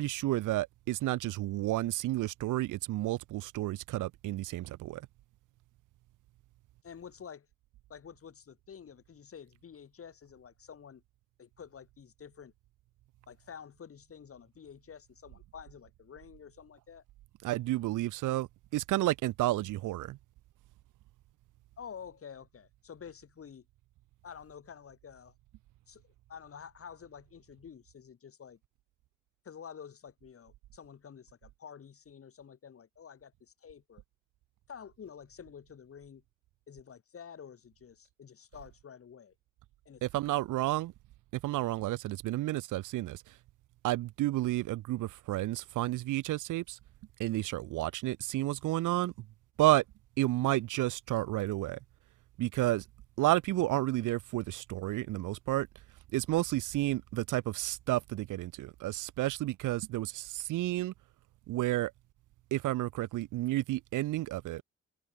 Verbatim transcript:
pretty sure that it's not just one singular story, it's multiple stories cut up in the same type of way. And what's like, like what's what's the thing of it? Because you say it's V H S, is it like someone, they put like these different like found footage things on a V H S and someone finds it, like The Ring or something like that? I do believe so. It's kind of like anthology horror. Oh, okay, okay. So basically, I don't know, kind of like, uh, I don't know, how, how's it like introduced? Is it just like, because a lot of those, it's like, you know, someone comes, it's like a party scene or something like that, and like, oh, I got this tape, or kind of, you know, like similar to The Ring. Is it like that, or is it just, it just starts right away? And if I'm not wrong, if I'm not wrong, like I said, it's been a minute since I've seen this. I do believe a group of friends find these V H S tapes and they start watching it, seeing what's going on, but it might just start right away because a lot of people aren't really there for the story in the most part. It's mostly seeing the type of stuff that they get into, especially because there was a scene where, if I remember correctly, near the ending of it,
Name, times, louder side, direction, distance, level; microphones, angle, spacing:
voice 1, 0.0-5.1 17.4-18.5 18.7-20.2 40.0-40.9 41.3-43.3 43.8-46.8 47.2-49.1 49.6-49.8 50.2-51.8 52.4-52.8 53.2-55.7 56.1-60.9 61.5-61.9 62.5-64.6, right 16 dB, 85° right, 1.6 m, -31 dB
voice 2, 6.8-7.5 7.9-11.0 11.4-12.5 13.3-17.0 21.8-23.7 24.2-25.3 25.9-28.6 29.4-34.0 34.7-36.2 36.7-39.3 39.9-40.1 40.3-40.5, left 7 dB, 50° left, 3.7 m, -49 dB
cardioid pair, 90°, 30 cm